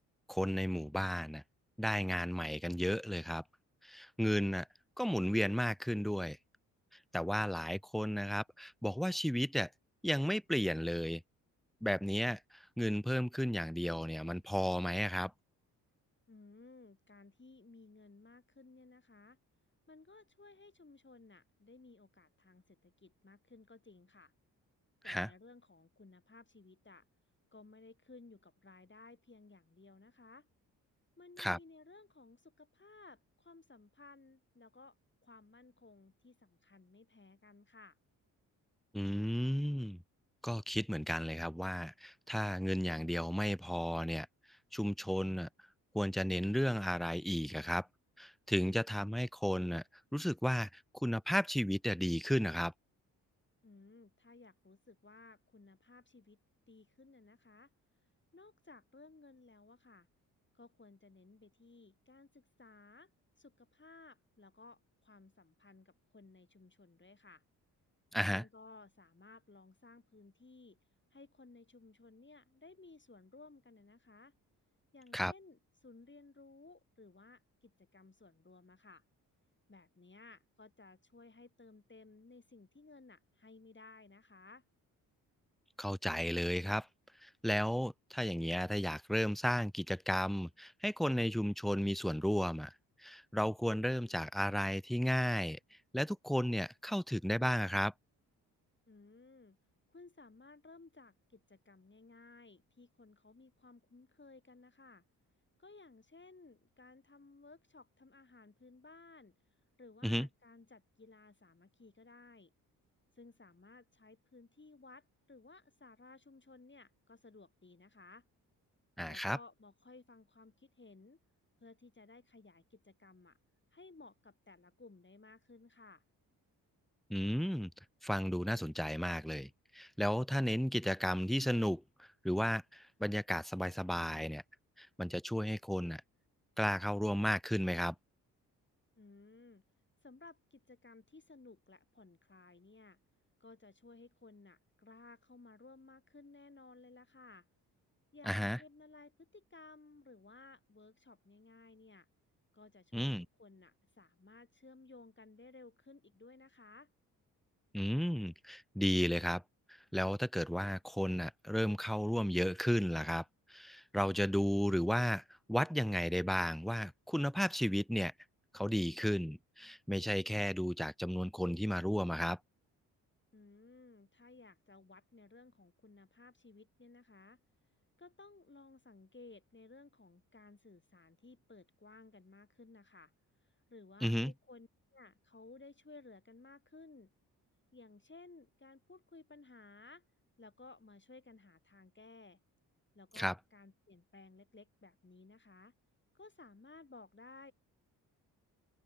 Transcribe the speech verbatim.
คนในหมู่บ้านน่ะได้งานใหม่กันเยอะเลยครับเงินน่ะก็หมุนเวียนมากขึ้นด้วยแต่ว่าหลายคนนะครับบอกว่าชีวิตอ่ะยังไม่เปลี่ยนเลยแบบเนี้ยเงินเพิ่มขึ้นอย่างเดียวเนี่ยมันพอไหมอะครับอืมการที่มีเงินมากขึ้นเนี่ยนะคะมันก็ช่วยให้ชุมชนน่ะได้มีโอกาสทางเศรษฐกิจมากขึ้นก็จริงค่ะแต่ฮะในเรื่องของคุณภาพชีวิตอ่ะก็ไม่ได้ขึ้นอยู่กับรายได้เพียงอย่างเดียวนะคะมันยังมีในครับเรื่องของสุขภาพความสัมพันธ์แล้วก็ความมั่นคงที่สำคัญไม่แพ้กันค่ะ อืมก็คิดเหมือนกันเลยครับว่าถ้าเงินอย่างเดียวไม่พอเนี่ยชุมชนน่ะควรจะเน้นเรื่องอะไรอีกอะครับถึงจะทำให้คนน่ะรู้สึกว่าคุณภาพชีวิตอะดีขึ้นนะครับ อืมถ้าอยากรู้สึกว่าคุณภาพชีวิตดีขึ้นน่ะนะคะนอกจากเรื่องเงินแล้วอะค่ะก็ควรจะเน้นไปที่การศึกษาสุขภาพแล้วก็ความสัมพันธ์กับคนในชุมชนด้วยค่ะอะฮะซึ่งก็สามารถลองสร้างพื้นที่ให้คนในชุมชนเนี่ยได้มีส่วนร่วมกันนะนะคะอย่างเช่นครับศูนย์เรียนรู้หรือว่ากิจกรรมส่วนรวมอะค่ะ แบบเนี้ยก็จะช่วยให้เติมเต็มในสิ่งที่เงินอะให้ไม่ได้นะคะ เข้าใจเลยครับแล้วถ้าอย่างเงี้ยถ้าอยากเริ่มสร้างกิจกรรมให้คนในชุมชนมีส่วนร่วมอะเราควรเริ่มจากอะไรที่ง่ายและทุกคนเนี่ยเข้าถึงได้บ้างอะครับอืมคุณสามารถเริ่มจากกิจกรรมง่ายๆที่คนเขามีความคุ้นเคยกันนะคะก็อย่างเช่นการทำเวิร์กช็อปทำอาหารพื้นบ้านหรืออืว่าอฮึการจัดกีฬาสามัคคีก็ได้ซึ่งสามารถใช้พื้นที่วัดหรือว่าสาราชุมชนเนี่ยก็สะดวกดีนะคะแล้วก็อ่าครับ มาค่อยฟังความคิดเห็นเพื่อที่จะได้ขยายกิจกรรมอ่ะให้เหมาะกับแต่ละกลุ่มได้มากขึ้นค่ะ อืมฟังดูน่าสนใจมากเลยแล้วถ้าเน้นกิจกรรมที่สนุกหรือว่าบรรยากาศสบายๆเนี่ยมันจะช่วยให้คนน่ะกล้าเข้าร่วมมากขึ้นไหมครับอืมสำหรับกิจกรรมที่สนุกและผ่อนคลายเนี่ยก็จะช่วยให้คนน่ะกล้าเข้ามาร่วมมากขึ้นแน่นอนเลยล่ะค่ะอย่างอะฮะเกมละลายพฤติกรรมหรือว่าเวิร์กช็อปง่ายๆเนี่ยก็จะช่วยอืมให้คนน่ะสามารถเชื่อมโยงกันได้เร็วขึ้นอีกด้วยนะคะ อืมดีเลยครับแล้วถ้าเกิดว่าคนน่ะเริ่มเข้าร่วมเยอะขึ้นล่ะครับเราจะดูหรือว่าวัดยังไงได้บ้างว่าคุณภาพชีวิตเนี่ยเขาดีขึ้นไม่ใช่แค่ดูจากจำนวนคนที่มาร่วมอะครับอืมถ้าอยากจะวัดในเรื่องของคุณภาพชีวิตเนี่ยนะคะก็ต้องลองสังเกตในเรื่องของการสื่อสารที่เปิดกว้างกันมากขึ้นนะคะหรือว่าอือฮึผู้คนเนี่ยเขาได้ช่วยเหลือกันมากขึ้นอย่างเช่นการพูดคุยปัญหาแล้วก็มาช่วยกันหาทางแก้แล้วก็ครับ การเปลี่ยนแปลงเล็กๆแบบนี้นะคะก็สามารถบอกได้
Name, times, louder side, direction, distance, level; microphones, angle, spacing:
voice 1, 0.3-1.4 1.8-3.4 3.8-4.7 5.0-6.4 7.1-9.7 10.0-11.2 11.8-15.3 25.1-25.3 31.4-31.6 38.9-40.0 40.4-44.3 44.7-45.5 45.9-47.9 48.2-49.8 50.1-52.7 68.1-68.4 75.1-75.3 85.8-86.9 87.2-92.7 93.0-95.6 95.9-97.9 110.0-110.3 119.0-119.4 127.1-127.7 128.0-134.4 134.8-136.0 136.6-137.9 148.3-148.6 152.9-153.3 157.7-159.4 159.9-165.2 165.5-168.1 168.5-172.4 184.0-184.3 193.2-193.3, equal, ahead, 0.6 m, -34 dB
voice 2, 16.3-19.4 19.9-24.3 25.0-27.0 27.5-30.5 31.2-34.9 35.2-38.0 53.6-56.4 56.7-57.7 58.3-60.1 60.5-63.1 63.4-67.4 68.3-70.8 71.1-74.3 74.9-79.0 79.7-84.6 98.9-99.6 99.9-105.0 105.6-109.3 109.8-112.5 113.2-118.3 119.1-121.2 121.6-123.4 123.7-126.0 139.0-139.6 140.0-143.0 143.4-147.5 148.1-152.1 152.5-156.9 173.3-177.4 178.0-183.1 183.7-187.1 187.7-190.1 190.4-192.4 192.9-195.7 196.1-197.5, left 3 dB, 25° left, 6.2 m, -58 dB
hypercardioid pair, 45°, 42 cm